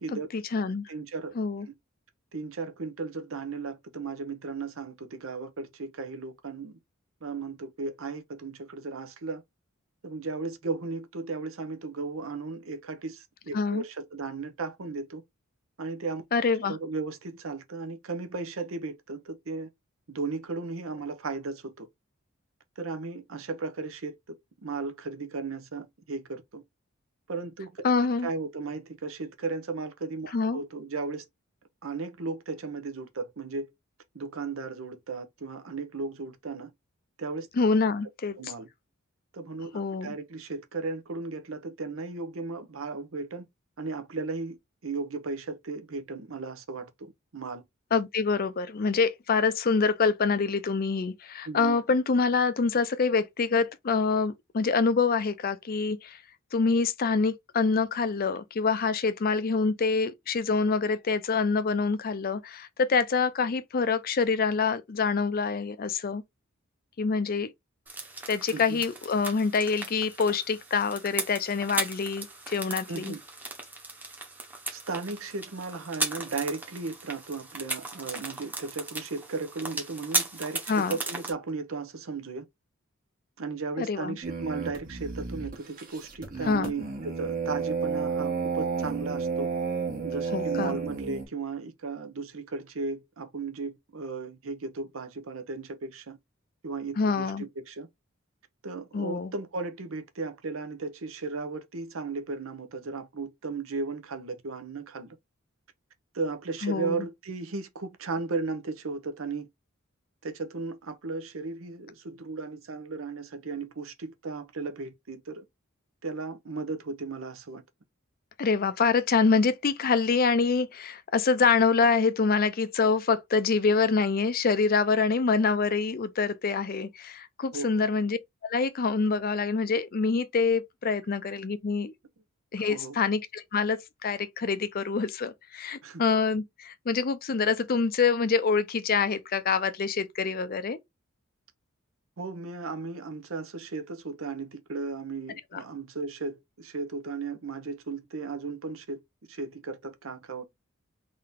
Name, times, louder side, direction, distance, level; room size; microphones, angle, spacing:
voice 1, 0.3-0.9 1.4-1.7 13.5-13.8 16.3-16.7 27.8-28.3 30.3-30.6 37.6-38.4 39.7-40.1 47.9-56.2 56.5-66.2 67.0-67.5 68.3-73.1 80.7-81.0 83.8-84.2 86.4-86.7 90.3-90.8 97.0-97.5 98.9-99.3 106.6-107.1 118.4-131.9 132.5-140.8, left 4 dB, 45° left, 0.5 m, -26 dB
voice 2, 0.9-1.3 1.7-1.8 2.3-6.8 7.2-9.4 10.0-15.2 15.8-16.2 16.6-19.7 20.1-21.9 22.8-24.1 24.6-26.6 27.3-27.8 28.2-31.3 31.8-33.7 34.1-36.7 37.2-37.5 38.4-38.7 39.3-43.5 43.8-44.6 44.8-47.6 51.4-51.8 68.5-68.8 72.9-73.2 74.7-82.4 83.4-89.5 90.0-96.2 96.6-97.9 98.6-105.2 106.1-109.5 110.2-115.4 116.0-117.6 127.5-127.9 132.7-133.0 135.8-136.0 142.2-149.0 149.3-150.4, right 4 dB, 70° right, 0.8 m, -35 dB
sound 1, 67.9-81.3, right 3 dB, 10° right, 0.9 m, -36 dB
sound 2, 84.2-91.2, right 5 dB, 45° right, 1.2 m, -32 dB
3.8 x 2.7 x 3.5 m
head